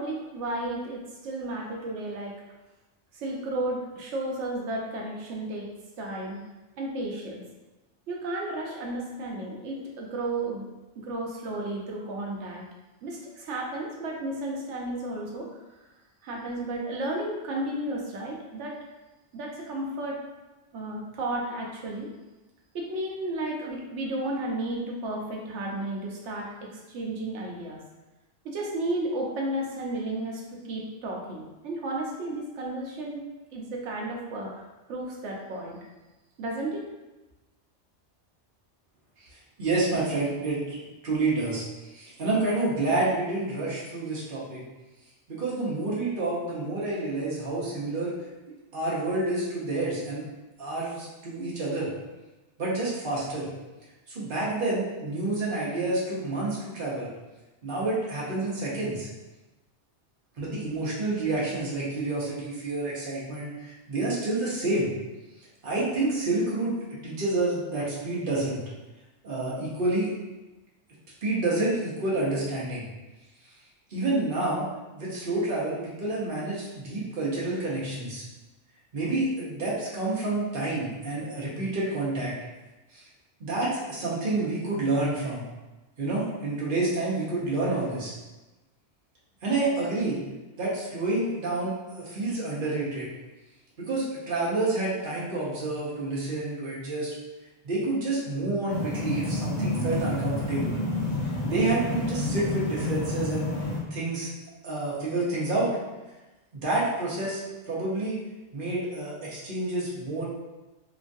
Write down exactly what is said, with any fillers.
why it still matter today. Like Silk Road shows us that connection takes time and patience. You can't rush understanding. It grow grows slowly through contact. Mistakes happens, but misunderstandings also happens. But learning continues, right? That that's a comfort uh, thought actually. It means like we, we don't need to perfect harmony to start exchanging ideas. We just need openness and willingness to keep talking. And honestly, this conversation is the kind of uh, proves that point, doesn't it? Yes, my friend, it truly does. And I'm kind of glad we didn't rush through this topic because the more we talk, the more I realize how similar our world is to theirs and ours to each other, but just faster. So back then, news and ideas took months to travel. Now it happens in seconds. But the emotional reactions like curiosity, fear, excitement, they are still the same. I think Silk Route teaches us that speed doesn't uh, equally speed doesn't equal understanding. Even now, with slow travel, people have managed deep cultural connections. Maybe depths come from time and repeated contact. That's something we could learn from. You know, in today's time, we could learn all this. And I agree that slowing down uh, feels underrated because travelers had time to observe, to listen, to adjust. They could just move on quickly if something felt uncomfortable. They had to just sit with differences and things, uh, figure things out. That process probably made uh, exchanges more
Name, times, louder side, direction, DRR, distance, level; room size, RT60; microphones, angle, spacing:
voice 1, 0.0-2.3 3.1-5.7 6.0-6.4 6.8-7.4 8.1-10.6 11.0-12.7 13.0-15.5 16.2-18.8 19.3-20.2 20.7-22.1 22.7-27.8 28.4-33.2 33.5-34.5 34.9-35.8 36.4-36.9, right 1 dB, 90° right, -1 dB, 1.0 m, -33 dB
voice 2, 39.6-40.6 41.0-41.6 41.9-44.6 45.3-48.1 48.7-50.2 50.6-51.9 52.6-53.5 54.1-57.1 57.6-59.1 60.4-64.9 65.6-68.6 69.2-70.1 71.2-72.9 73.9-74.7 74.9-78.2 78.9-82.3 82.9-83.0 83.4-85.4 86.0-88.1 89.4-90.2 90.6-93.1 93.8-97.1 97.6-100.7 101.4-103.5 103.9-104.3 104.6-105.7 106.5-108.2 108.5-110.2, right 2 dB, 50° right, -6 dB, 1.0 m, -28 dB
sound 1, 98.7-103.8, left 2 dB, 45° left, 0.6 m, -29 dB
3.0 x 2.3 x 2.6 m, 1.1 s
omnidirectional pair, 1.2 m